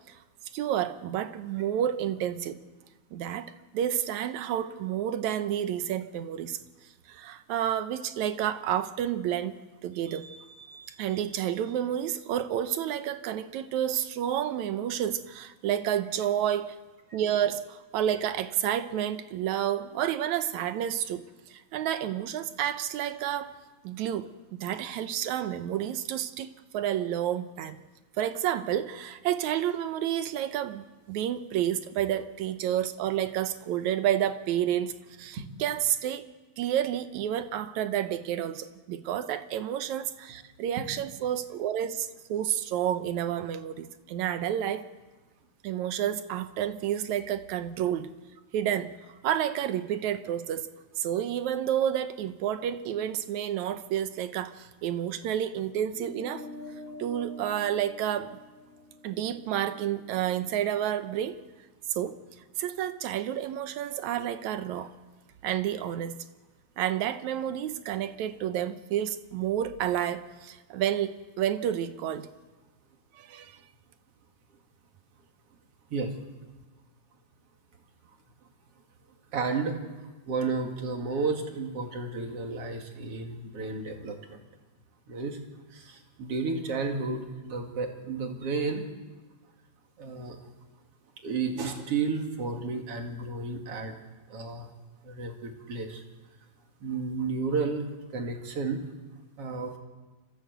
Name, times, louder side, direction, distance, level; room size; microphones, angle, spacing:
voice 1, 0.5-2.6 3.1-6.6 7.1-16.8 17.1-23.5 23.8-27.8 28.2-36.2 36.6-44.9 45.6-48.1 48.5-48.9 49.2-50.7 51.0-56.5 57.0-58.4 59.0-61.4 61.9-62.2 62.6-64.9 65.4-66.2 66.8-72.3 73.1-73.6, right 10 dB, 75° right, 2.2 m, -30 dB
sound 1, 55.9-60.7, left 2 dB, 70° left, 3.9 m, -47 dB
voice 2, 79.3-79.8 80.3-84.2 85.1-85.4 86.2-88.8 90.0-90.4 91.2-93.9 94.3-94.7 95.1-96.0 96.8-97.8 98.1-98.8 99.4-99.7, right 4 dB, 55° right, 2.9 m, -32 dB
26.0 x 15.0 x 8.0 m
omnidirectional pair, 3.4 m